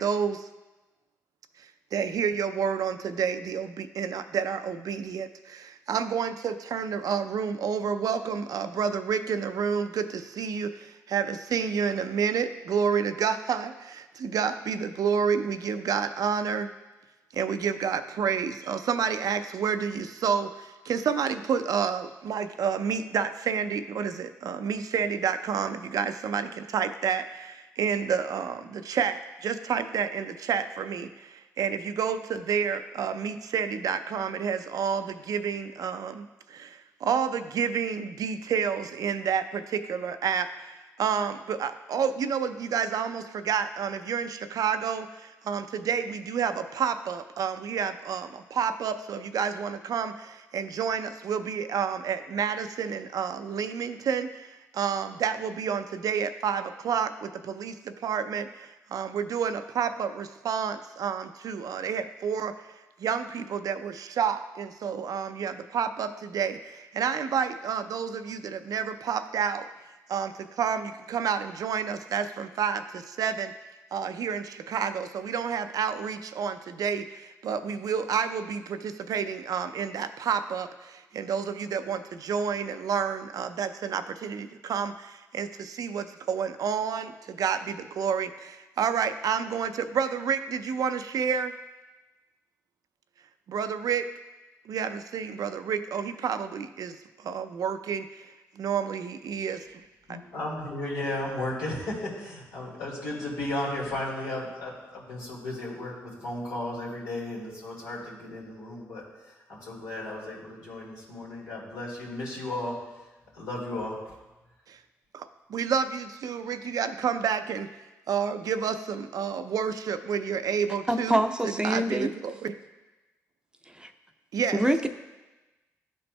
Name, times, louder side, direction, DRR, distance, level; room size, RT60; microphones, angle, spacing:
voice 1, 0.0-0.3 1.9-3.7 4.0-5.3 5.9-9.9 10.4-10.7 11.1-13.7 14.3-16.6 17.4-20.5 20.9-24.1 24.5-26.5 26.7-27.2 27.8-28.5 28.9-29.1 29.4-31.0 31.6-32.2 32.5-35.0 35.3-36.1 37.1-37.3 37.6-39.4 40.0-40.4 41.0-44.3 44.6-45.0 45.5-46.5 46.8-48.2 48.6-50.1 50.5-54.3 54.8-57.1 57.6-57.7 58.0-58.4 58.9-60.1 60.5-60.7 61.0-62.5 63.0-63.9 64.2-64.4 64.8-66.1 66.3-66.5 67.0-68.4 68.7-69.6 70.1-70.3 70.6-70.8 71.1-72.8 73.2-73.5 73.9-74.4 74.7-76.5 76.8-77.0 77.5-78.6 79.1-80.7 81.3-81.4 81.7-82.0 82.3-84.0 84.7-84.9 85.4-85.5 85.8-87.0 87.4-87.6 88.0-88.3 88.8-89.7 90.0-91.5 93.5-94.0 94.7-96.4 96.8-96.9 97.3-98.0 98.6-99.6 115.5-117.7 118.1-121.2 121.4-122.1 124.3-124.6, right 7 dB, 65° right, 10 dB, 0.4 m, -28 dB
voice 2, 100.1-112.8 113.3-114.0, left 1 dB, 85° left, -5 dB, 1.9 m, -35 dB
voice 3, 120.9-122.1 123.8-123.9 124.5-124.9, right 1 dB, 15° right, 6 dB, 0.6 m, -25 dB
12.5 x 4.1 x 2.2 m, 1.1 s
supercardioid pair, 50°, 7 cm